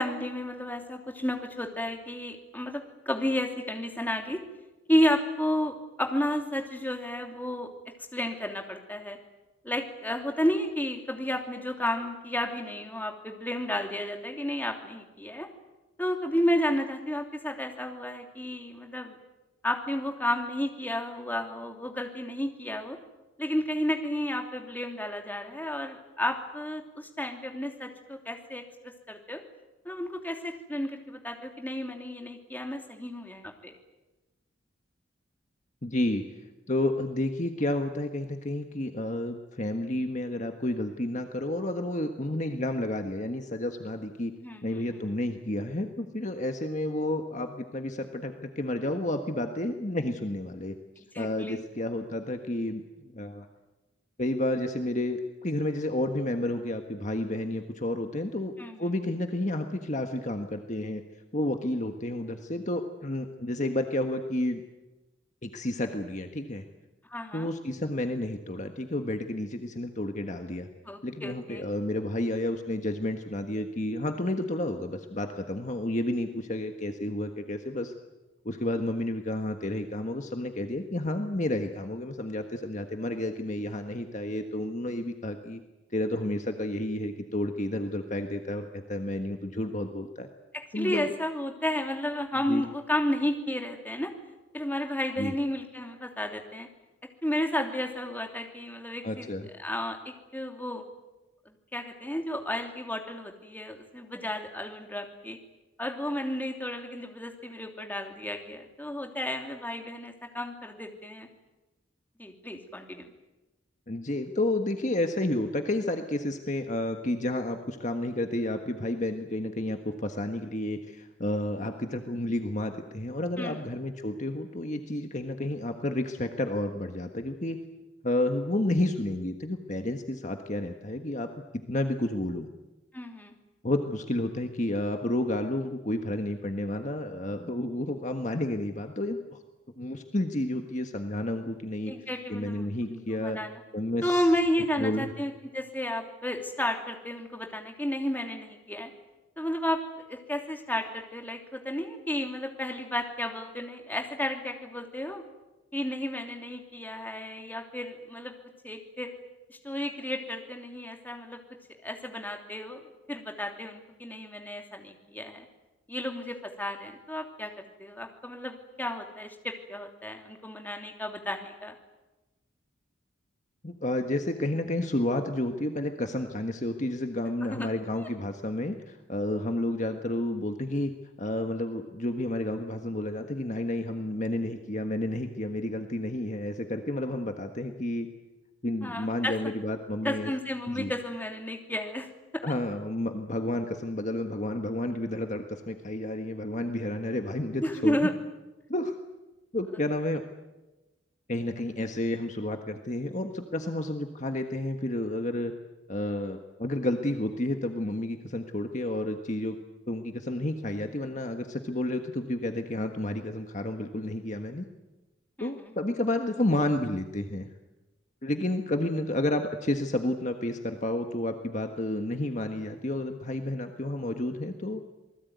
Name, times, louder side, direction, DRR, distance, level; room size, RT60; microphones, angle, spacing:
voice 1, 0.0-4.4 4.9-7.7 8.1-9.2 9.6-15.5 16.0-19.2 19.6-23.0 23.4-28.6 29.1-29.4 29.8-33.7 44.4-45.0 51.1-51.6 58.6-58.8 67.1-67.5 70.9-71.6 90.5-94.1 94.5-96.7 97.2-99.3 99.6-100.8 101.4-105.4 105.8-111.3 112.2-113.1 123.4-123.6 132.9-133.4 141.9-143.6 144.0-148.9 149.4-149.8 150.1-155.2 155.7-158.3 158.6-159.1 159.5-161.4 161.8-165.5 165.9-167.5 167.8-171.7 177.4-177.7 177.9-178.1 188.8-189.3 190.0-192.1 192.4-192.6 197.6-198.1 215.4-215.7, left 1 dB, 10° left, 3 dB, 3.0 m, -32 dB
voice 2, 35.8-36.2 36.7-44.3 44.6-53.5 54.2-58.5 58.8-61.0 61.3-64.6 65.4-66.6 67.3-70.7 71.0-77.9 78.4-85.6 85.9-90.3 90.7-91.1 92.5-92.6 95.2-95.3 99.0-99.5 113.9-127.6 128.0-131.3 131.7-132.5 133.6-139.2 139.8-141.9 142.3-143.4 143.7-144.2 144.8-145.1 173.6-180.9 181.2-188.1 188.6-190.3 190.7-190.9 192.4-198.1 198.7-199.0 199.5-200.2 201.3-205.5 205.9-209.6 209.9-214.6 215.4-217.5 218.2-224.8, left 1 dB, 40° left, 5 dB, 1.5 m, -31 dB
27.5 x 20.0 x 9.5 m, 1.1 s
head